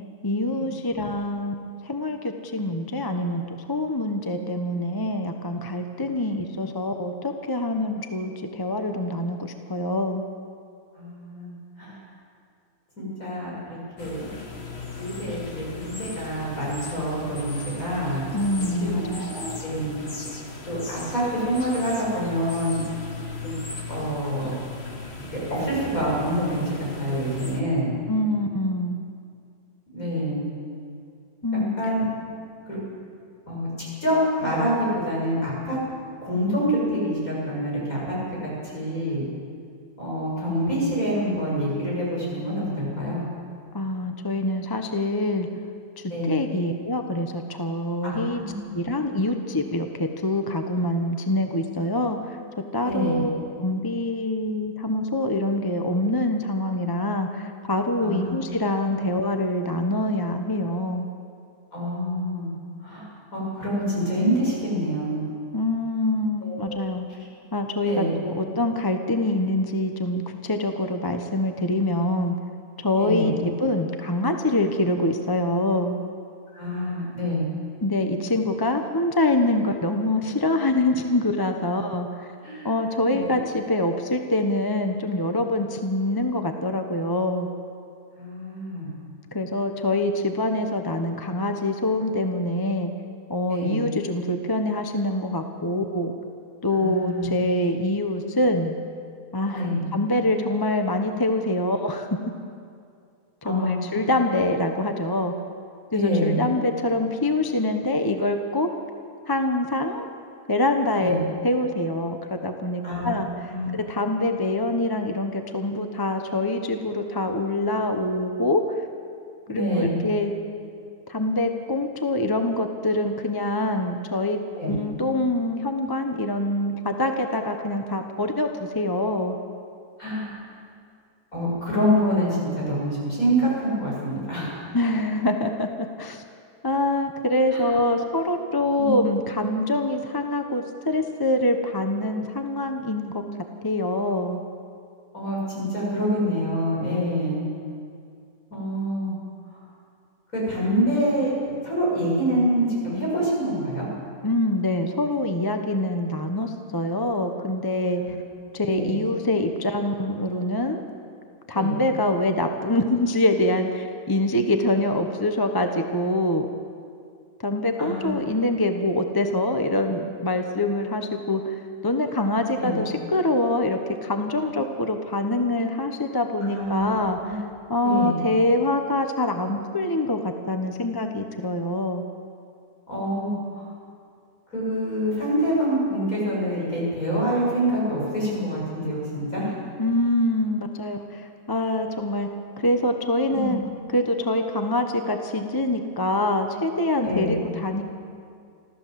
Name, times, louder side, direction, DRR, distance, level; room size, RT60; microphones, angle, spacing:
voice 1, 0.2-1.5 1.8-10.2 18.3-19.3 28.1-29.0 31.4-31.8 43.7-45.5 46.0-48.4 48.7-52.4 52.7-61.1 65.5-67.1 67.5-72.3 72.8-75.9 77.8-82.3 82.6-87.5 89.3-92.9 93.3-96.1 96.6-98.7 99.3-102.1 103.4-105.3 105.9-108.7 109.3-110.1 110.5-111.2 111.4-113.3 113.7-118.6 119.5-120.3 121.1-129.3 134.7-136.2 136.6-143.2 143.6-144.4 154.2-158.2 158.5-160.8 161.5-166.5 167.4-177.4 177.7-182.0 189.8-192.3 192.6-193.6 193.9-197.8, left 1 dB, 15° left, 5 dB, 1.0 m, -25 dB
voice 2, 11.0-11.5 11.8-12.0 13.0-14.2 15.0-18.2 18.8-20.0 20.7-22.8 23.4-23.5 23.9-24.5 25.5-28.0 29.9-30.4 31.8-32.0 32.7-32.8 33.5-33.7 34.0-35.8 36.2-38.1 38.4-39.2 40.0-43.2 46.1-46.3 48.0-48.6 52.8-53.2 58.0-58.3 61.7-62.5 62.8-63.0 63.3-65.2 66.4-66.8 67.8-68.1 73.0-73.4 76.5-77.4 82.4-83.3 88.2-88.9 93.5-93.8 96.8-97.3 99.5-99.8 103.4-103.9 105.9-106.4 111.0-111.2 112.8-113.1 113.5-113.7 119.5-120.0 124.6-124.7 130.0-130.2 131.3-134.5 137.5-137.6 138.8-139.0 145.1-147.4 148.5-149.1 150.3-151.3 151.6-153.8 158.0-158.1 158.7-159.0 161.5-161.7 167.8-168.1 172.6-172.8 176.4-177.4 177.8-178.2 182.9-183.7 184.5-189.5 193.3-193.7 197.0-197.4, equal, 60° left, -5 dB, 8.1 m, -26 dB
sound 1, 14.0-27.6, left 3 dB, 40° left, 2.0 m, -38 dB
25.5 x 15.0 x 7.6 m, 2.3 s
omnidirectional pair, 1.7 m